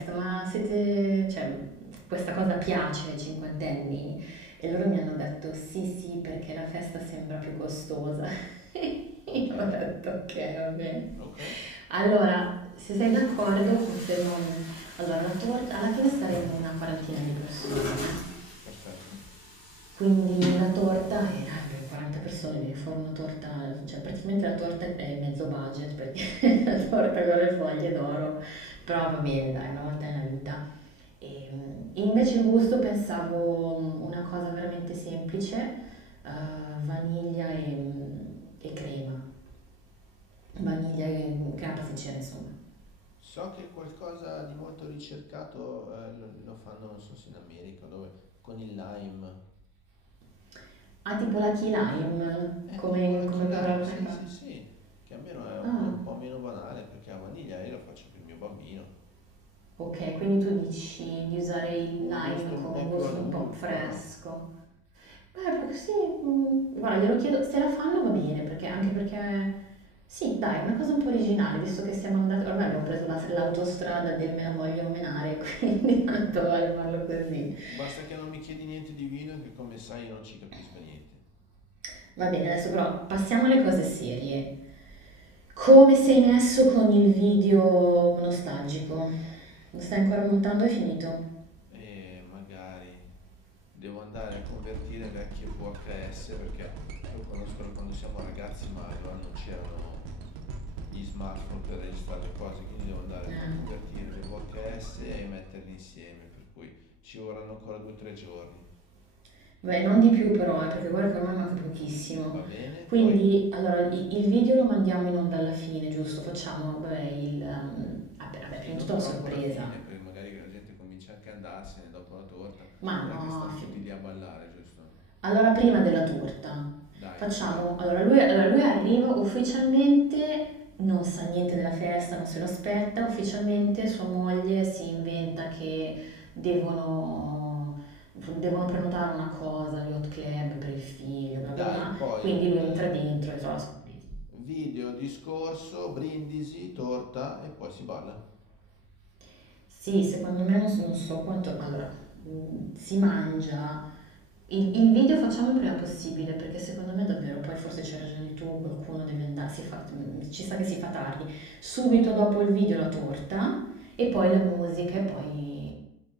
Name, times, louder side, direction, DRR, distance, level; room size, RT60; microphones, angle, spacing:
voice 1, 0.0-9.0 9.3-11.1 11.4-18.2 20.0-30.6 31.2-35.7 36.2-39.2 40.5-42.5 51.0-54.2 55.6-56.0 59.8-64.0 64.2-64.4 65.1-69.5 70.1-78.0 81.9-84.5 85.6-91.3 103.3-103.6 109.6-119.8 122.8-123.8 125.2-126.7 127.2-130.5 130.8-137.7 138.1-143.9 149.8-151.9 152.2-153.8 154.5-163.7 164.0-165.7, right 3 dB, 40° right, -1 dB, 0.9 m, -27 dB
voice 2, 9.3-9.8 11.1-11.6 18.6-19.2 43.2-49.4 52.7-54.7 55.1-58.9 62.0-64.1 77.7-81.2 86.5-86.6 89.5-89.8 91.7-93.1 93.7-100.0 100.9-108.6 112.3-113.2 118.5-124.9 126.9-127.7 141.4-142.9 144.3-148.2, left 5 dB, 80° left, 2 dB, 0.7 m, -40 dB
Chatter / Gurgling / Tap, 12.0-12.1 12.8-21.9, left 1 dB, 45° left, 0.9 m, -39 dB
sound 1, 94.1-106.3 106.9-107.0, right 2 dB, 70° right, 0.5 m, -39 dB
3.6 x 2.6 x 3.6 m, 0.80 s
cardioid pair, 180°, 18 cm